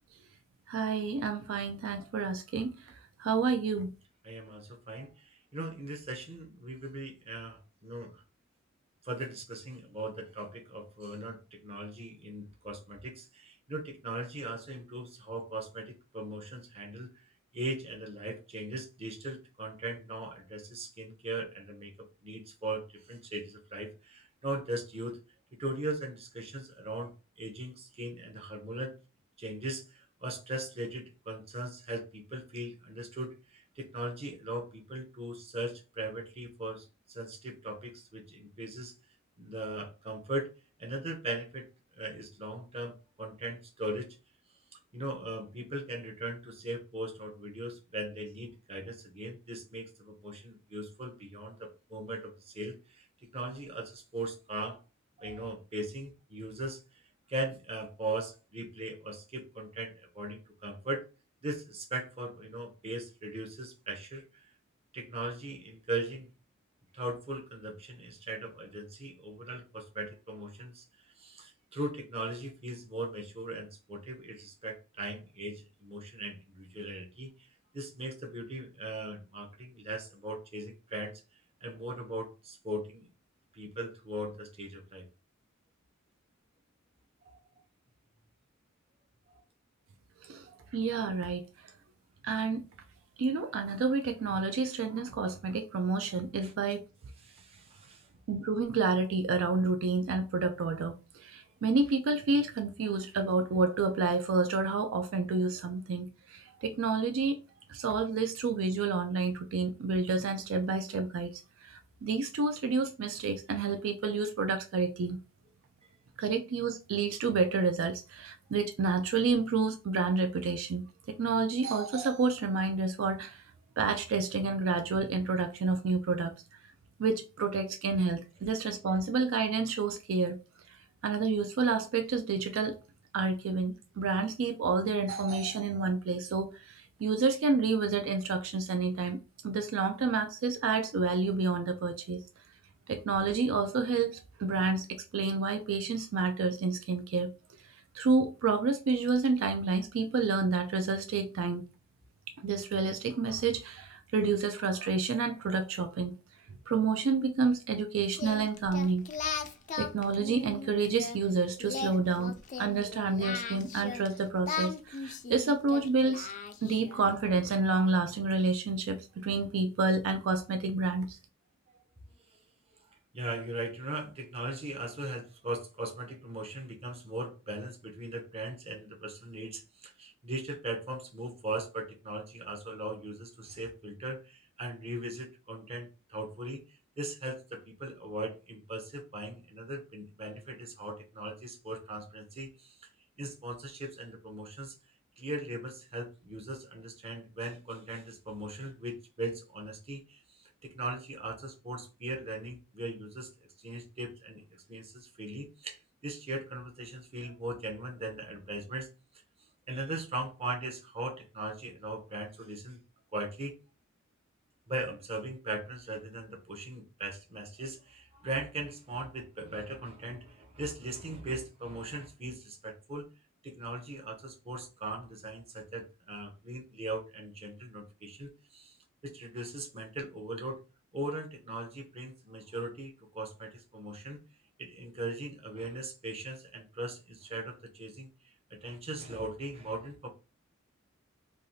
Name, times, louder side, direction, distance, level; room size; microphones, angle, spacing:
voice 1, 0.7-2.7 3.2-3.9 90.3-90.4 90.7-91.4 92.2-92.6 93.2-96.8 98.3-107.4 107.7-111.3 111.6-115.2 116.2-123.4 123.8-126.3 127.0-130.4 131.0-132.8 133.1-139.2 139.4-142.2 142.9-144.9 145.1-147.3 147.9-151.6 152.4-156.1 156.7-159.0 159.8-166.3 166.6-171.2, right 4 dB, 75° right, 0.4 m, -29 dB
voice 2, 4.2-8.2 9.0-17.1 17.5-25.2 25.6-27.1 27.4-29.0 29.4-38.9 39.4-40.5 40.8-41.7 42.0-44.2 44.9-53.1 53.3-54.8 55.2-56.8 57.3-61.0 61.4-64.4 64.9-66.3 66.9-70.8 71.2-77.5 77.7-81.2 81.6-83.1 83.5-85.0 87.2-87.4 89.3-89.4 90.4-90.6 96.4-96.5 97.2-98.1 172.1-172.2 173.1-186.6 187.0-192.9 193.2-194.7 195.2-200.4 200.7-203.3 203.6-204.4 204.7-208.9 209.7-212.8 213.1-213.5 214.7-223.0 223.4-228.7 229.0-230.6 230.9-234.2 234.6-238.1 238.5-240.1, right 1 dB, 30° right, 0.7 m, -39 dB
Singing, 158.1-161.2 161.6-164.1 164.4-167.0, left 5 dB, 40° left, 0.3 m, -37 dB
3.2 x 2.3 x 2.7 m
head